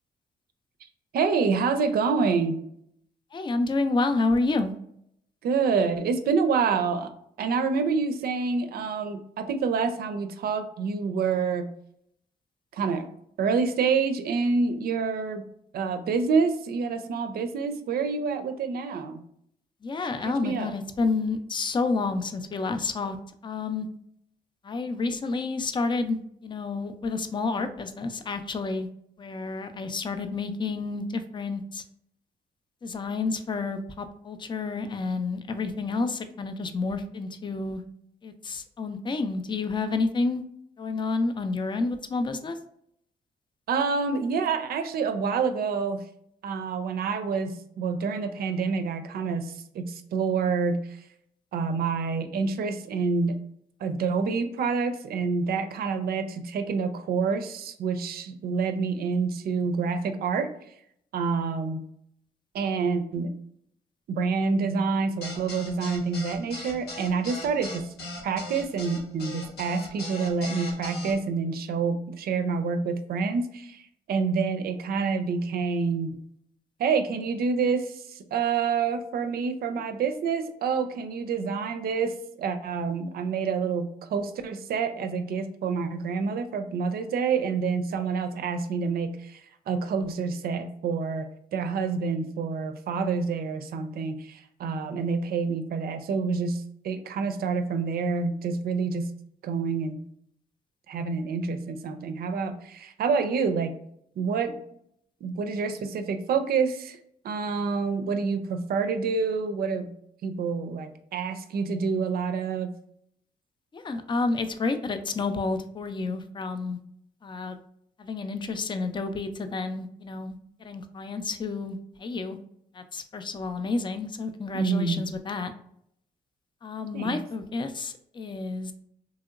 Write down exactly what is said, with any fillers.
Hey, how's it going? Hey, I'm doing well. How are you? Good. It's been a while. And I remember you saying, um, I think the last time we talked, you were kind of early stage in your uh, business. You had a small business. Where are you at with it now? Yeah, Catch oh my me God, it's up. been so long since we last talked. Um, I recently started, you know, with a small art business actually, where I started making different designs for pop culture and everything else. It kind of just morphed into its own thing. Do you have anything going on on your end with small business? Um, yeah, actually, a while ago, uh, when I was, well, during the pandemic, I kind of explored uh, my interest in Adobe products, and that kind of led to taking a course, which led me into graphic art um, and brand design, so like logo design and things of that nature. And I just started just practice and, and just asked people to let me practice, and then show shared my work with friends. And then it kind of became, hey, can you do this uh, for me for my business? Oh, can you design this? Uh, um, I made a little coaster set as a gift for my grandmother for Mother's Day. And then someone else asked me to make a coaster set for their husband for Father's Day or something. Um, and they paid me for that. So it was just, it kind of started from there, just really just going and having an interest in something. How about how about you? Like what what is your specific focus? Um, what do you prefer to do? What do people like ask you to do a lot of? Yeah, um, it's great that it snowballed for you from uh, having an interest in Adobe to then, you know, getting clients who pay you. That's first of all amazing. So congratulations Mhm. with that. Um, my Thanks. focus is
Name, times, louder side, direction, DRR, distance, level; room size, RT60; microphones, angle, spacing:
voice 1, 1.1-2.6 5.4-7.1 7.4-11.7 12.7-13.1 13.4-15.5 15.7-19.2 20.2-20.7 43.7-46.0 46.4-51.0 51.5-53.3 53.8-60.5 61.1-61.8 62.5-63.3 64.1-67.9 68.2-73.8 74.1-76.1 76.8-89.4 89.7-99.1 99.4-100.0 100.9-103.7 104.2-104.6 105.2-107.0 107.2-109.9 110.2-112.7 124.5-125.0 126.9-127.2, right 5 dB, 70° right, 8 dB, 0.4 m, -27 dB
voice 2, 3.3-4.7 19.8-23.2 23.4-23.9 24.6-28.9 29.2-31.8 32.8-37.8 38.2-40.4 40.8-42.6 113.7-116.8 117.2-117.6 118.0-122.4 122.7-125.5 126.6-128.7, left 3 dB, 30° left, 8 dB, 0.4 m, -29 dB
sound 1, 65.2-71.1, left 1 dB, 80° left, 0.9 m, -38 dB
2.9 x 2.8 x 2.4 m, 0.71 s
supercardioid pair, 50°, 16 cm